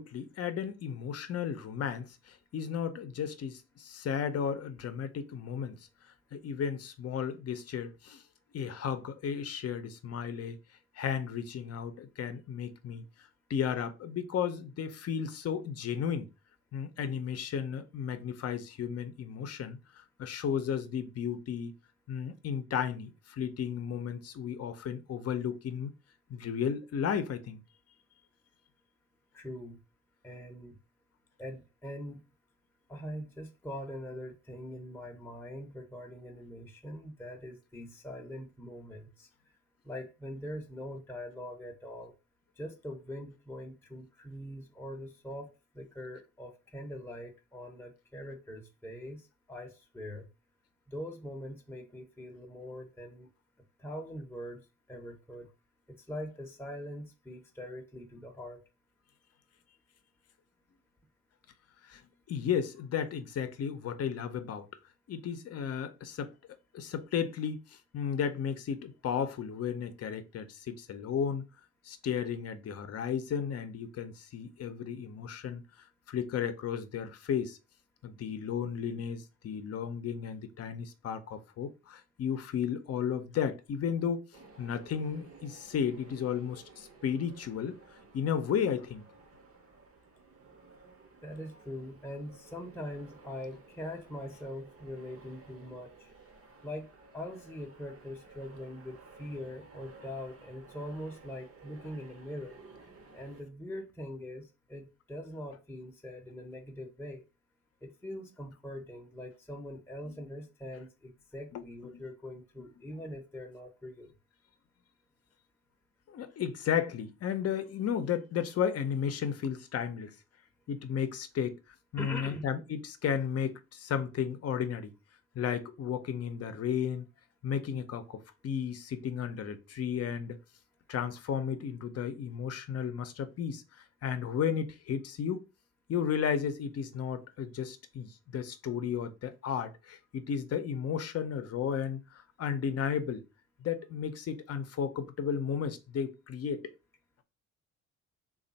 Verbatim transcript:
Absolutely. Add an emotional romance is not just is sad or dramatic moments, uh, even small gesture, a hug, a shared smile, a hand reaching out can make me tear up because they feel so genuine. Mm, animation magnifies human emotion, uh, shows us the beauty mm, in tiny, fleeting moments we often overlook in real life, I think. True. And and and I just got another thing in my mind regarding animation, that is the silent moments. Like when there's no dialogue at all, just the wind blowing through trees or the soft flicker of candlelight on a character's face. I swear, those moments make me feel more than a thousand words ever could. It's like the silence speaks directly to the heart. Yes, that exactly what I love about it is uh, sub- subtly mm, that makes it powerful when a character sits alone, staring at the horizon, and you can see every emotion flicker across their face. The loneliness, the longing, and the tiny spark of hope. You feel all of that, even though nothing is said. It is almost spiritual in a way, I think. That is true, and sometimes I catch myself relating too much. Like, I'll see a character struggling with fear or doubt, and it's almost like looking in a mirror. And the weird thing is, it does not feel sad in a negative way. It feels comforting, like someone else understands exactly what you're going through, even if they're not real. Exactly, and uh, you know that that's why animation feels timeless. It makes take mm, um, it can make something ordinary, like walking in the rain, making a cup of tea, sitting under a tree, and transform it into the emotional masterpiece. And when it hits you, you realizes it is not uh, just the story or the art; it is the emotion, raw and undeniable, that makes it unforgettable moments they create.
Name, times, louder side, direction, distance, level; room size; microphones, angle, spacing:
voice 1, 0.0-5.8 6.3-8.2 8.5-10.6 11.0-13.0 13.5-16.3 16.7-19.8 20.2-21.7 22.1-25.9 26.3-27.6 61.8-62.0 62.3-64.7 65.1-66.3 66.7-67.6 67.9-71.5 71.8-75.6 76.1-77.6 78.0-84.3 84.6-87.8 88.1-89.1 111.5-111.6 116.1-120.1 120.7-121.6 121.9-124.9 125.3-127.1 127.4-130.4 130.9-133.6 134.0-135.4 135.9-143.2 143.6-146.7, left 7 dB, 55° left, 0.7 m, -34 dB
voice 2, 29.3-29.8 30.2-30.8 31.4-32.2 32.9-39.3 39.8-42.1 42.6-50.3 50.9-53.3 53.8-55.5 55.9-58.6 91.2-96.1 96.6-102.6 103.1-107.2 107.8-114.1 122.0-122.5, left 1 dB, 10° left, 0.7 m, -43 dB
sound 1, 84.3-103.4, right 4 dB, 50° right, 0.9 m, -55 dB
3.3 x 2.4 x 4.0 m
cardioid pair, 90°, 30 cm